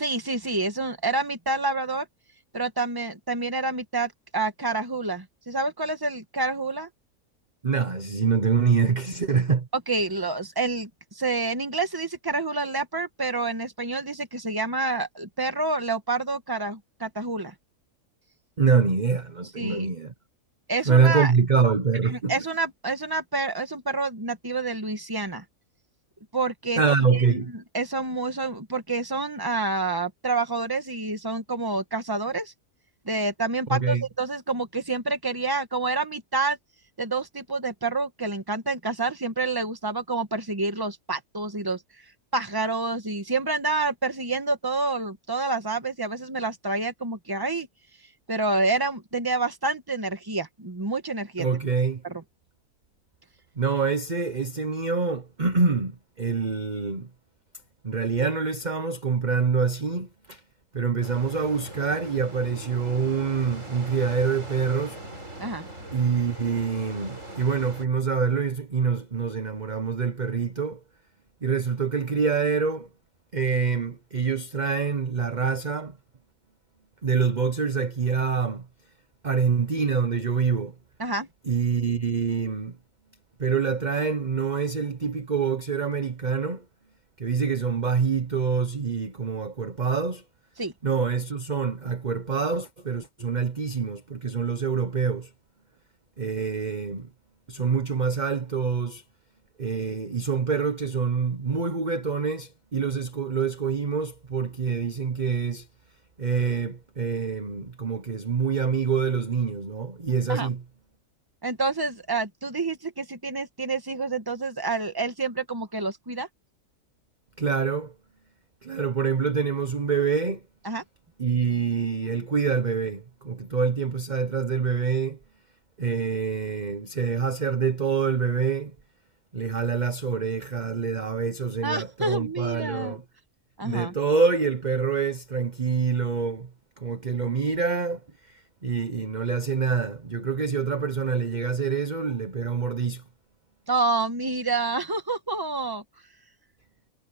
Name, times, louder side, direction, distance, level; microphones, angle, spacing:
voice 1, 0.0-2.1 2.5-6.9 9.7-17.5 19.6-19.9 20.7-21.3 22.1-25.4 26.3-26.8 27.1-27.4 27.7-32.5 33.0-36.6 37.0-41.8 42.3-47.7 48.3-51.5 52.0-52.2 65.4-65.7 81.0-81.3 90.6-90.7 110.3-110.5 111.4-116.3 120.6-120.8 131.6-132.9 133.6-133.9 143.7-145.8, right 3 dB, 15° right, 1.5 m, -28 dB
voice 2, 7.6-9.7 18.6-20.1 20.8-22.3 26.8-27.5 33.7-34.0 51.4-52.0 53.6-57.1 57.8-60.4 60.7-65.0 65.9-70.8 71.4-72.9 73.3-76.0 77.0-78.6 79.2-80.7 81.4-82.8 83.4-86.6 87.2-90.2 90.8-95.3 96.2-97.1 97.5-99.0 99.6-105.7 106.2-110.6 117.4-117.9 118.6-120.4 121.2-125.2 125.8-128.7 129.3-133.0 133.6-136.5 136.8-138.0 138.3-143.0, right 5 dB, 30° right, 1.2 m, -25 dB
sound 1, 61.0-67.9, right 1 dB, 55° right, 8.2 m, -41 dB
omnidirectional pair, 1.6 m